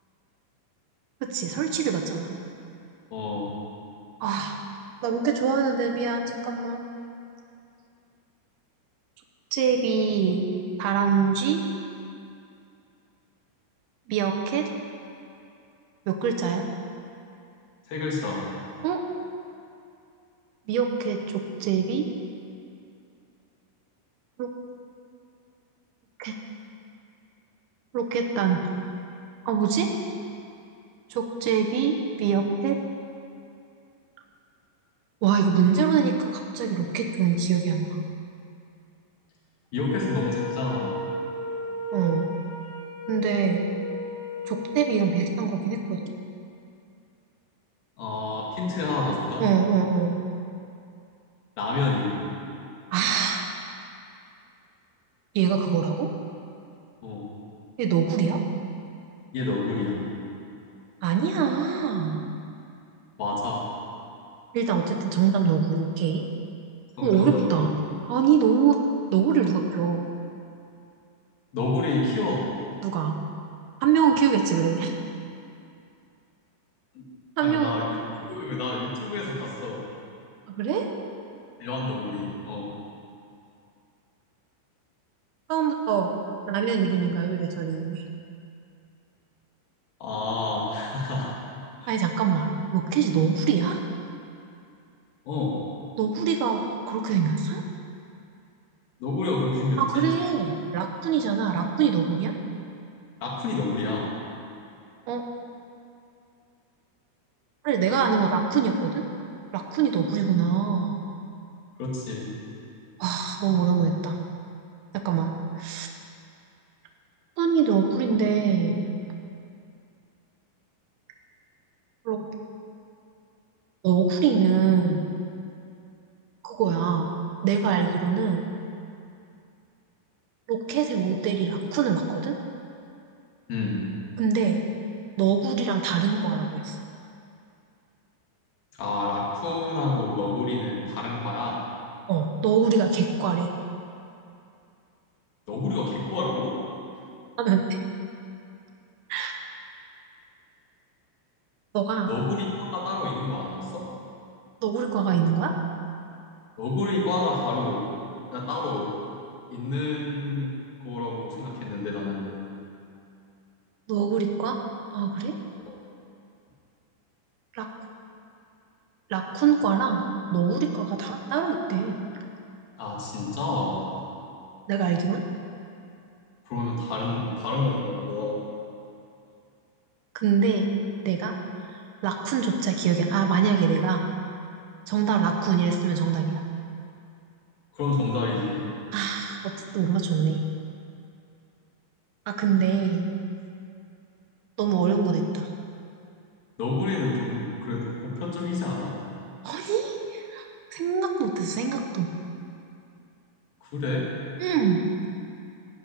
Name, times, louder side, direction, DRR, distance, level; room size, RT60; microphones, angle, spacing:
voice 1, 1.2-2.5 4.2-4.6 5.0-6.8 9.5-10.5 10.8-11.6 14.1-14.6 16.1-16.7 18.8-19.0 20.7-22.1 24.4-24.5 26.2-26.3 27.9-28.6 29.5-29.9 31.1-32.8 35.2-38.0 41.9-42.3 43.1-43.6 44.5-46.1 49.4-50.2 52.9-53.4 55.4-56.1 57.8-58.4 61.0-62.3 64.5-66.2 67.0-67.7 68.0-68.8 69.1-70.0 72.8-73.2 73.8-75.0 77.4-77.8 80.5-80.9 85.5-86.1 86.5-88.1 91.9-93.8 96.0-96.6 96.9-97.6 99.8-102.3 105.1-105.2 107.6-109.0 109.5-111.0 113.0-114.2 115.0-115.9 117.4-118.8 122.1-122.3 123.8-125.0 126.4-127.1 127.4-128.5 130.5-132.3 134.2-134.7 135.2-136.8 142.1-143.5 147.4-147.6 149.1-149.3 151.7-152.1 154.6-155.5 163.9-164.6 164.9-165.4 167.5-167.7 169.1-172.0 174.7-175.2 180.2-180.7 181.1-181.3 182.0-184.0 184.9-186.4 188.9-190.4 192.3-193.1 194.6-195.5 199.4-200.5 200.7-202.1 204.4-204.8, right 7 dB, 85° right, 2 dB, 2.3 m, -24 dB
voice 2, 3.1-3.5 17.9-18.5 39.7-40.9 48.0-49.4 51.6-52.2 57.0-57.3 59.3-60.0 63.2-63.6 67.0-67.7 71.5-72.4 77.0-77.1 77.4-78.0 78.3-79.8 81.6-82.7 90.0-91.3 91.8-91.9 95.3-95.6 99.0-100.1 103.2-104.1 111.8-112.3 133.5-133.8 138.8-141.6 145.5-146.6 152.1-153.9 156.6-157.9 158.3-158.9 159.5-160.5 160.9-162.3 165.7-165.8 172.8-173.8 176.5-178.4 187.7-188.6 196.6-199.0 203.6-204.0, left 3 dB, 55° left, -3 dB, 3.5 m, -28 dB
Wind instrument woodwind instrument, 39.9-45.1, left 2 dB, 40° left, 2.8 m, -34 dB
15.5 x 6.5 x 9.1 m, 2.5 s
omnidirectional pair, 5.8 m